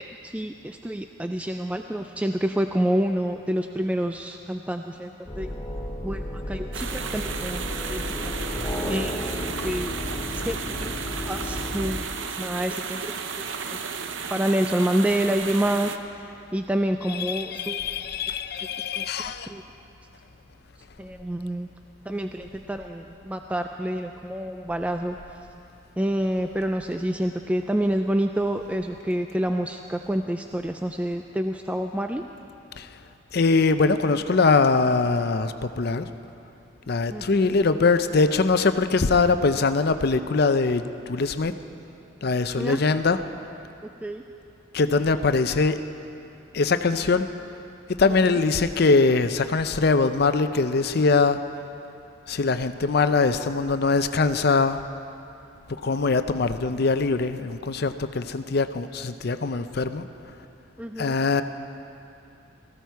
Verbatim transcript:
Sí, estoy diciendo mal, pero siento que fue como uno de los primeros cantantes en donde dijo, bueno, acá hay un chico que también puede hacer eh, que se hace nada de ese tiempo para Nelson Mandela y demás, y también como su, eh, también que le intentaron matar, le dieron como un balazo. Eh, pero no sé, sí siento que también es bonito eso, que, que la música cuenta historias. No sé, ¿te gusta Bob Marley? Eh, bueno, conozco las populares, la de Three Little Birds. De hecho, no sé por qué estaba ahora pensando en la película de Will Smith, la de Soy Leyenda, okay, que es donde aparece esa canción. Y también él dice que saca una historia de Bob Marley que él decía: si la gente mala de este mundo no descansa, cómo me voy a tomar de un día libre, en un concierto que él sentía como, se sentía como enfermo. Uh-huh. uh,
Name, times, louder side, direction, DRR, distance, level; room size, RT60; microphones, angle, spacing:
voice 1, 0.2-5.1 5.4-5.5 6.0-8.3 8.9-9.1 9.6-9.9 10.3-10.9 11.2-13.1 13.7-13.8 14.3-16.0 16.5-17.8 18.9-19.1 19.5-19.6 21.0-21.7 22.1-25.2 26.0-32.2 37.1-37.6 42.6-42.8 43.8-44.2 48.1-48.4 60.8-61.2, right 1 dB, 5° right, 5 dB, 0.3 m, -28 dB
sound 1, 5.3-12.1, left 1 dB, 15° left, 0.7 m, -32 dB
sound 2, 6.7-16.0, right 6 dB, 70° right, 0.7 m, -33 dB
voice 2, 17.6-19.5 33.3-36.1 36.9-40.8 41.1-41.5 42.2-43.2 44.7-45.8 46.5-47.3 48.0-51.4 52.3-54.8 55.8-60.0 61.0-61.4, left 4 dB, 50° left, 10 dB, 0.6 m, -22 dB
18.0 x 15.0 x 4.7 m, 2.7 s
head